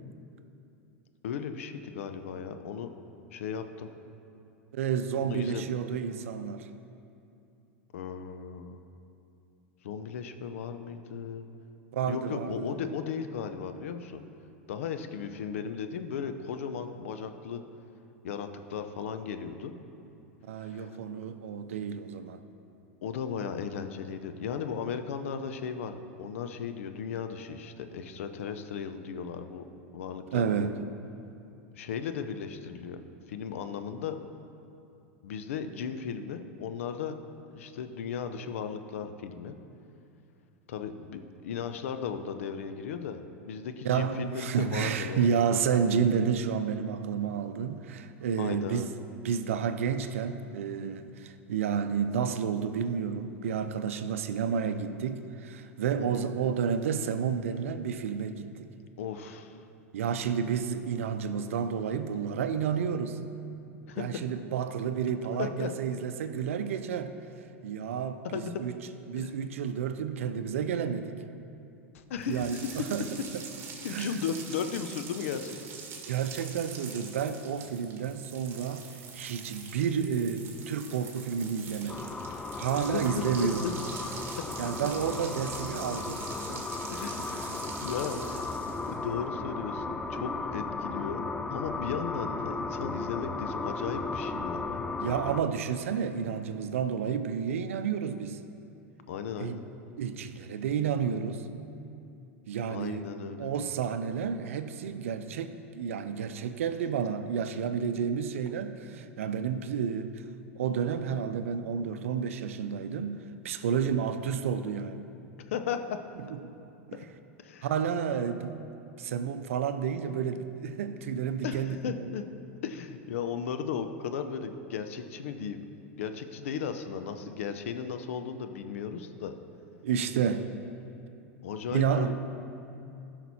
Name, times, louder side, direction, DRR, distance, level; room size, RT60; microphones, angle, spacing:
voice 1, 1.2-2.9 3.3-3.9 5.2-5.6 7.9-8.8 9.8-11.4 12.1-14.2 14.7-17.6 18.2-19.7 20.6-20.9 23.0-29.6 29.9-30.6 31.7-33.0 33.3-34.2 35.2-37.2 37.5-39.6 40.7-45.3 48.4-48.9 56.0-56.3 59.0-59.6 63.9-64.1 65.4-65.7 68.3-68.6 69.2-69.3 71.9-72.6 73.8-75.6 82.7-83.0 83.4-83.7 86.9-87.5 87.8-88.4 88.9-94.9 99.1-99.6 102.7-103.5 114.0-114.1 115.5-116.0 117.4-117.7 121.4-122.2 122.6-125.7 126.0-129.3 131.4-132.2, left 7 dB, 75° left, 8 dB, 0.7 m, -36 dB
voice 2, 4.7-6.7 11.9-12.8 20.4-22.4 30.3-30.8 43.8-48.9 49.2-58.7 59.9-63.2 64.0-67.1 67.6-68.8 69.1-71.1 72.3-73.1 73.9-74.2 76.1-78.9 79.1-82.1 82.6-83.8 84.6-86.2 86.5-86.6 87.2-87.6 95.0-98.4 99.4-99.6 100.0-101.5 102.5-103.1 103.4-110.1 110.6-113.2 113.4-115.0 116.3-116.4 116.9-117.0 117.6-118.5 119.0-122.1 129.8-130.5 131.7-132.1, right 7 dB, 80° right, 10 dB, 0.6 m, -30 dB
sound 1, 72.2-89.0, right 5 dB, 35° right, 1.8 m, -44 dB
sound 2, 81.9-95.4, left 3 dB, 10° left, 0.5 m, -35 dB
15.0 x 6.0 x 4.2 m, 2.7 s
hypercardioid pair, 100°, 7 cm